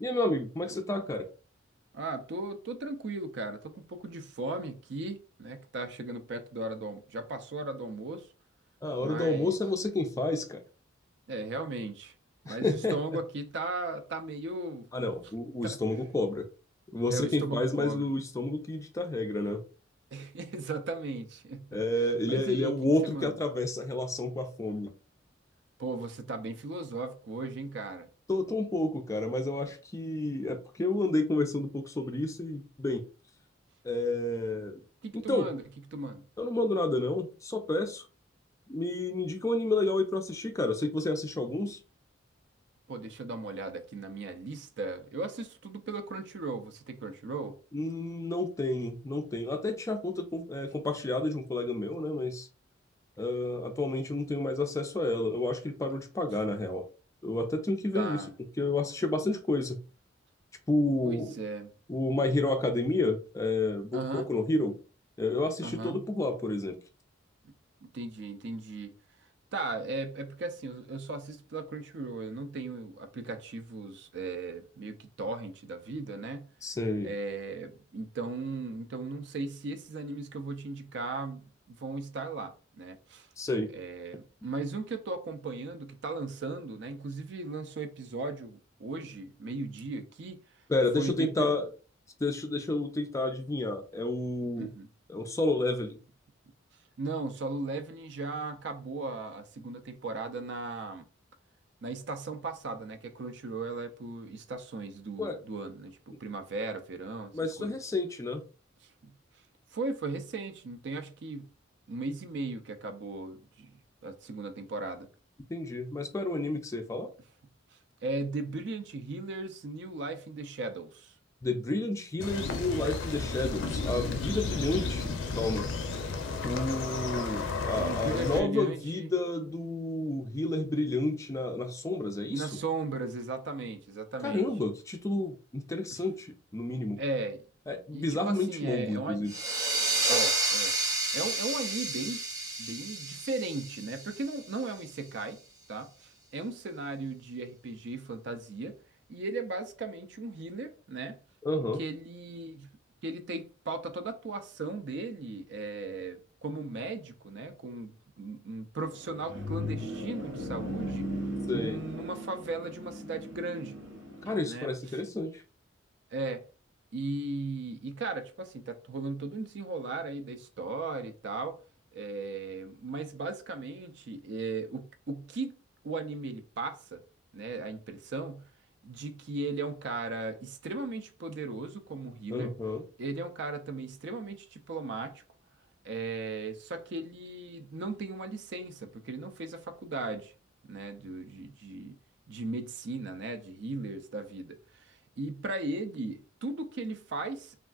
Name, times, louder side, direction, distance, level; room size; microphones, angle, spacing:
voice 1, 0.0-1.3 8.8-10.6 12.5-12.9 14.9-16.4 16.9-19.6 21.7-24.9 28.3-33.0 33.8-34.8 35.1-35.5 36.4-38.1 38.7-41.8 47.7-52.5 53.2-56.9 57.2-58.2 58.6-59.8 60.7-61.3 61.9-64.7 65.2-66.8 76.6-77.1 83.4-83.7 90.7-91.7 92.2-94.7 95.1-96.0 105.2-105.4 106.1-106.2 107.3-108.4 115.5-117.1 121.4-125.7 126.4-132.5 134.2-137.0 137.7-139.3 151.4-151.8 161.5-161.8 164.2-165.4 182.3-182.8, left 2 dB, 15° left, 0.3 m, -30 dB
voice 2, 1.9-8.3 9.0-9.6 11.3-12.1 12.4-14.9 15.6-15.8 17.1-18.0 20.1-21.7 22.3-23.3 25.8-28.1 35.0-35.6 35.9-36.2 42.9-47.6 57.9-58.3 61.0-61.7 63.9-64.3 65.6-66.0 67.8-68.9 69.5-76.5 77.0-83.3 83.7-90.4 91.0-91.6 94.6-94.9 97.0-101.1 101.8-107.3 107.6-107.7 109.0-109.1 109.7-111.5 111.9-113.7 114.0-115.1 118.0-121.1 127.7-129.1 132.3-134.5 137.0-137.4 137.9-139.3 140.0-140.7 141.1-142.2 142.6-145.4 145.7-148.8 149.1-151.2 151.8-152.7 153.0-161.1 161.5-163.8 164.2-164.7 166.1-166.4 166.9-171.6 171.9-175.6 175.8-177.0 177.3-178.5 178.8-182.5 183.0-185.2 185.8-190.3 190.7-192.0 192.3-197.5, right 3 dB, 60° right, 0.4 m, -37 dB
sound 1, 122.2-128.4, left 4 dB, 75° left, 0.5 m, -33 dB
sound 2, 139.3-144.6, right 2 dB, 15° right, 0.7 m, -30 dB
sound 3, 158.9-164.4, equal, 85° right, 1.2 m, -37 dB
3.5 x 2.3 x 2.3 m
head